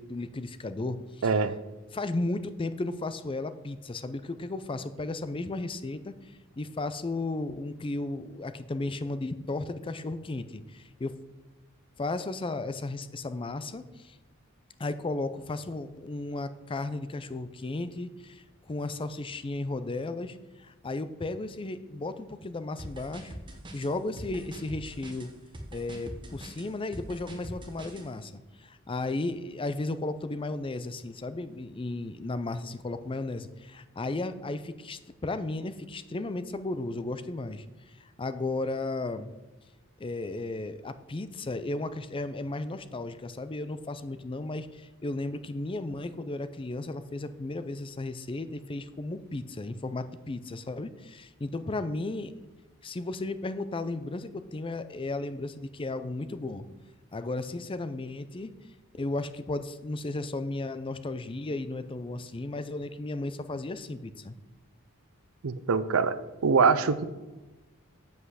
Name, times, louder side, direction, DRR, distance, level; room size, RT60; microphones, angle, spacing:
voice 1, 0.0-1.3 1.9-6.2 6.6-11.1 12.0-14.2 14.8-23.3 23.7-25.3 25.7-37.6 38.0-39.3 40.0-52.3 52.8-56.7 57.1-58.5 58.9-64.4, left 2 dB, 25° left, 12 dB, 0.5 m, -34 dB
voice 2, 1.2-1.6 65.4-66.1 66.4-67.1, right 5 dB, 75° right, 13 dB, 0.6 m, -23 dB
sound 1, 22.8-28.1, right 1 dB, 25° right, 1.2 m, -43 dB
8.0 x 5.5 x 6.4 m, 1.1 s
head